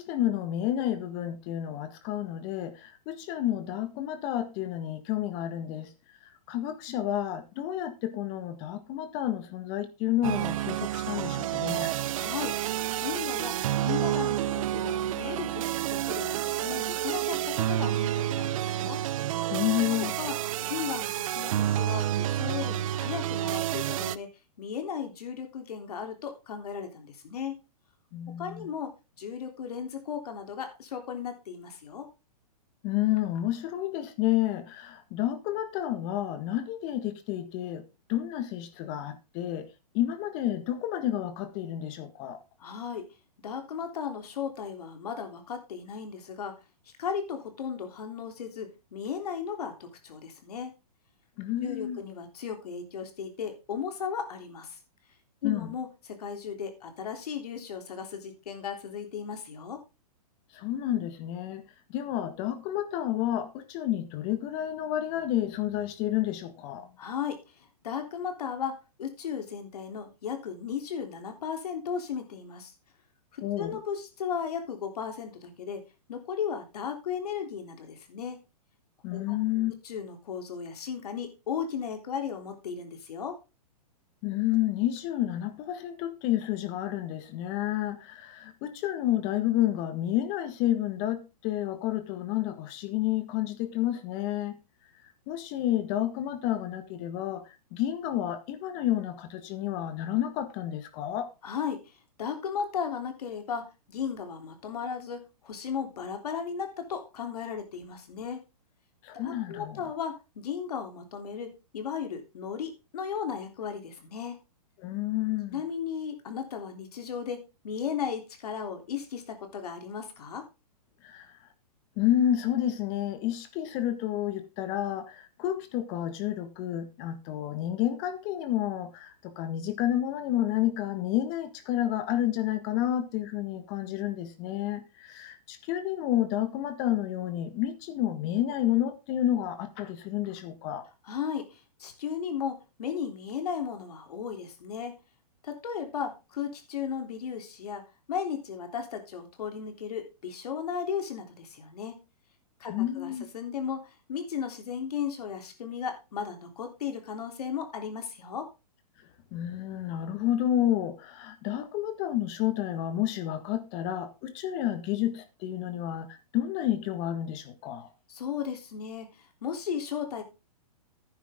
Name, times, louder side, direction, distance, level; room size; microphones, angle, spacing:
voice 1, 0.0-5.9 6.5-11.9 19.5-20.1 28.1-28.7 32.8-37.8 38.1-39.7 39.9-42.4 51.4-52.0 55.4-55.7 60.5-61.6 61.9-66.9 73.4-73.8 79.0-79.7 84.2-94.6 95.3-101.3 109.0-109.9 114.8-115.6 121.0-121.3 122.0-140.8 152.7-153.3 159.3-167.9, left 12 dB, 40° left, 1.7 m, -30 dB
sound 1, 10.2-24.2, right 12 dB, 55° right, 0.7 m, -29 dB
voice 2, 12.1-12.5 13.0-19.0 19.9-20.4 20.6-24.3 24.6-27.6 28.4-32.1 42.6-43.1 43.4-46.6 47.0-50.7 51.6-54.8 55.4-59.8 67.0-67.4 67.8-72.7 73.3-75.8 76.1-78.4 79.1-79.4 79.8-83.4 101.4-101.8 102.2-108.4 109.1-114.4 115.5-120.5 141.0-145.0 145.4-147.8 148.1-152.0 152.6-158.5 168.1-169.1 169.4-170.2, left 7 dB, 70° left, 3.5 m, -35 dB
11.5 x 9.8 x 3.7 m
hypercardioid pair, 135°, 20 cm